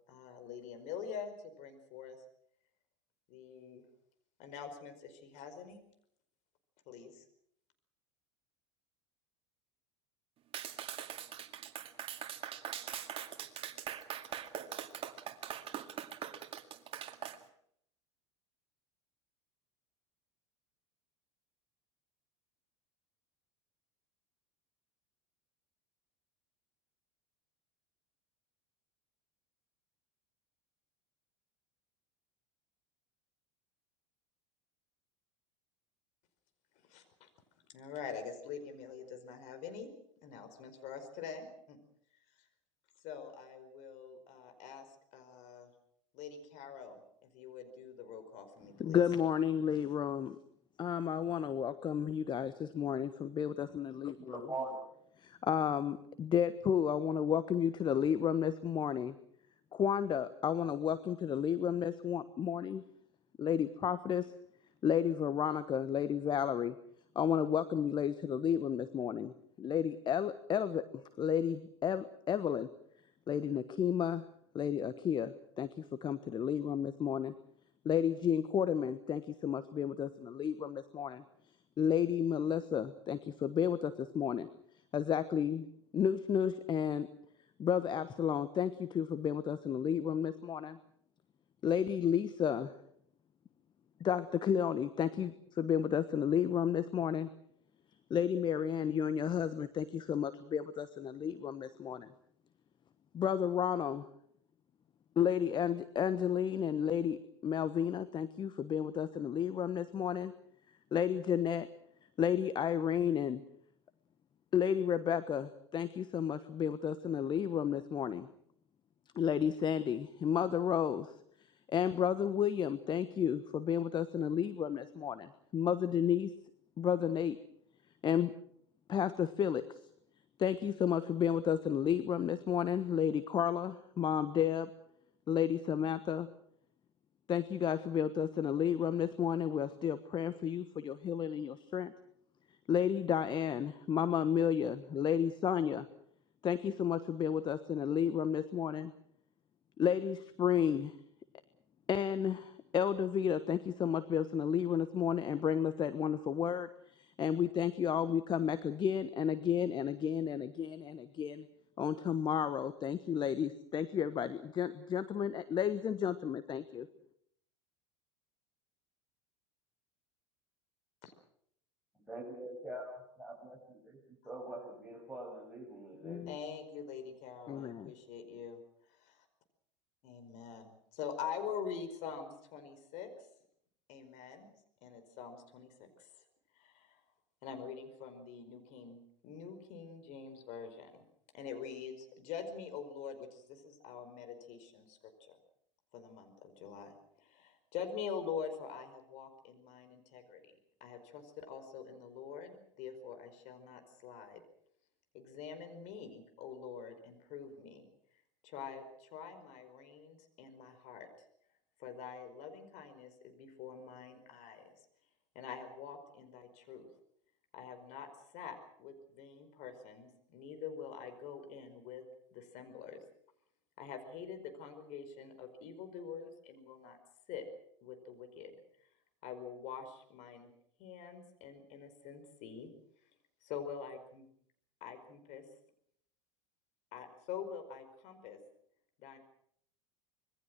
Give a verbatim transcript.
uh, Lady Amelia to bring forth the announcements if she has any, please. All right, I guess Lady Amelia does not have any announcements for us today. So I will uh, ask uh, Lady Carol if you would do the roll call for me, please. Good morning, Lead Room. Um, I want to welcome you guys this morning for being with us in the Lead Room. Um, Deadpool, I want to welcome you to the Lead Room this morning. Kwanda, I want to welcome you to the Lead Room this morning. Lady Prophetess, Lady Veronica, Lady Valerie, I want to welcome you ladies to the Lead Room this morning. Lady El- El- Lady Ev- Evelyn, Lady Nakima, Lady Akia, thank you for coming to the Lead Room this morning. Lady Jean Quarterman, thank you so much for being with us in the Lead Room this morning. Lady Melissa, thank you for being with us this morning. Exactly, Noosh Noosh and Brother Absalom, thank you too for being with us in the Lead Room this morning. Lady Lisa, Doctor Cleone, thank you for being with us in the Lead Room this morning. Lady Marianne, you and your husband, thank you so much for being with us in the Lead Room this morning. Brother Ronald, Lady Ang- Angeline and Lady Malvina, thank you for being with us in the Lead Room this morning. Lady Jeanette, Lady Irene, and Lady Rebecca, thank you so much for being with us in the Lead Room this morning. Lady Sandy, and Mother Rose, and Brother William, thank you for being with us in the Lead Room this morning. Mother Denise, Brother Nate, and Pastor Felix, thank you so much for being with us in the Lead Room this morning. Lady Carla, Mom Deb, Lady Samantha, thank you guys for being with us in the Lead Room this morning. We're still praying for you for your healing and your strength. Lady Diane, Mama Amelia, Lady Sonia, thank you so much for being with us in the Lead Room this morning. Lady Spring and Elder Vita, thank you so much for being with us in the Lead Room this morning and bringing us that wonderful word. And we thank you all. We come back again and again and again and again and again on tomorrow. Thank you, ladies. Thank you, everybody. Gen- gentlemen, ladies and gentlemen, thank you. Thank you, Carol. God bless you. Thank you so much for being part of the Lead Room today. Thank you, Lady Carol. Amen. I appreciate you. Amen. So I will read Psalms twenty-six. Amen. And it's Psalms twenty-six. And I'm reading from the New King New King James Version. And it reads, Judge me, O Lord, which is this is our meditation scripture for the month of July. Judge me, O Lord, for I have walked in mine integrity. I have trusted also in the Lord, therefore I shall not slide. Examine me, O Lord, and prove me. Try, try my reins and my heart, for thy loving kindness is before mine eyes, and I have walked in thy truth. I have not sat with vain persons, neither will I go in with dissemblers. I have hated the congregation of evildoers, and will not sit with the wicked. I will wash mine hands in innocency, so will I, com- I compass. I, so will I compass thine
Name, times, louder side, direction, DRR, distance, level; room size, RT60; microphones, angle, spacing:
voice 1, 0.1-2.2 3.3-3.8 4.4-5.8 6.9-7.2 36.8-37.3 37.7-39.9 40.2-41.8 43.0-45.7 46.1-49.0 176.3-178.6 179.0-179.2 180.0-183.1 183.9-184.5 184.8-186.2 186.6-187.0 187.4-191.0 191.3-195.4 195.9-200.4 200.8-202.5 202.8-204.4 205.1-207.8 208.4-211.1 211.8-214.7 215.3-216.9 217.5-222.0 222.3-223.0 223.8-227.0 227.3-227.4 227.8-228.5 229.2-230.5 230.8-232.7 233.4-234.3 234.8-235.4 236.9-238.4 239.0-239.2, left 7 dB, 50° left, 8 dB, 5.0 m, -45 dB
Clapping, 10.5-17.4, right 9 dB, 40° right, 2.1 m, -42 dB
voice 2, 48.8-50.4 50.8-54.4 55.2-59.1 59.7-62.8 63.4-64.3 64.8-66.8 67.1-69.3 69.6-72.7 73.3-74.2 74.5-77.3 77.8-81.2 81.8-84.5 84.9-85.7 85.9-87.1 87.6-90.8 91.6-92.8 94.0-97.3 98.1-102.1 103.1-104.1 105.2-110.3 110.9-111.7 112.2-113.4 114.5-118.3 119.1-121.1 121.7-126.3 126.8-127.4 128.0-128.3 128.9-129.6 130.4-134.7 135.3-136.3 137.3-141.9 142.7-145.9 146.4-148.9 149.8-150.9 151.9-161.5 161.8-166.9 176.0-176.3 177.5-177.9, left 8 dB, 30° left, 13 dB, 1.2 m, -32 dB
voice 3, 54.3-54.8 172.1-172.9 173.2-176.3, right 2 dB, 5° right, -4 dB, 7.3 m, -43 dB
26.0 x 21.5 x 6.3 m, 0.68 s
figure-of-eight pair, 80°, 15 cm